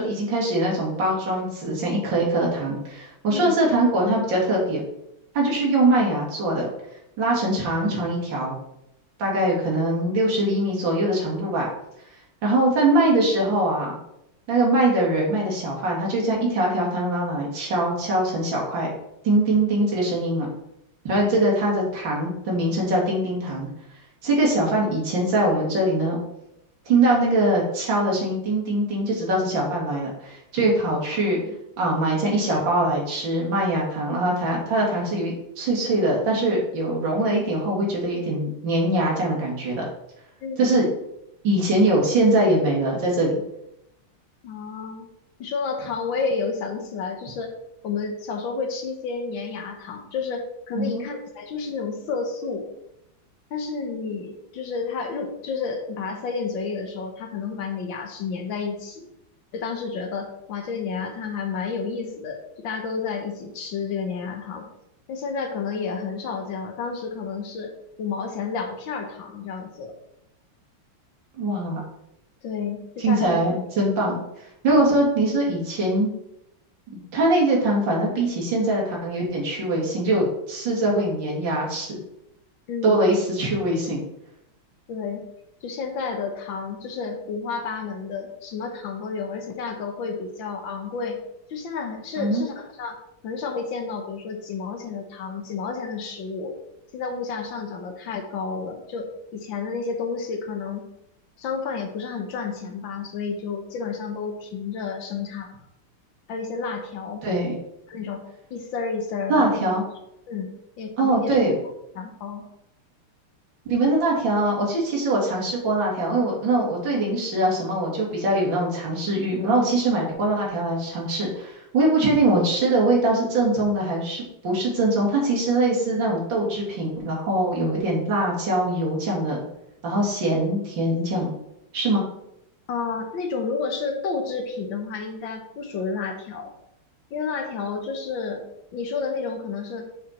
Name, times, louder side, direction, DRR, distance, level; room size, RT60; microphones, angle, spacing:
voice 1, 0.0-4.8 5.3-6.7 7.2-8.6 9.2-11.7 12.4-14.0 14.5-18.9 19.2-20.5 21.0-23.7 24.2-26.2 26.9-31.4 31.8-39.8 40.6-40.9 41.4-43.4 50.8-51.0 71.4-71.8 73.0-74.2 74.6-76.1 77.1-82.0 82.8-84.0 92.2-92.4 107.2-107.6 109.3-109.8 111.0-111.6 113.7-129.4 129.8-131.3 131.7-132.0, right 1 dB, 60° right, -3 dB, 2.8 m, -22 dB
voice 2, 40.4-40.7 44.4-45.1 45.4-47.5 47.8-52.7 53.5-59.1 59.5-64.7 65.1-67.7 68.0-69.9 72.4-73.4 82.7-83.0 84.9-85.2 85.6-91.2 91.5-93.0 93.2-96.6 96.9-100.8 101.4-105.5 106.3-107.2 107.9-108.2 108.5-109.7 110.3-110.5 110.8-111.3 111.9-112.4 132.7-136.5 137.1-138.4 138.7-139.9, left 5 dB, 65° left, 4 dB, 1.7 m, -30 dB
6.8 x 6.3 x 4.2 m, 0.82 s
omnidirectional pair, 2.4 m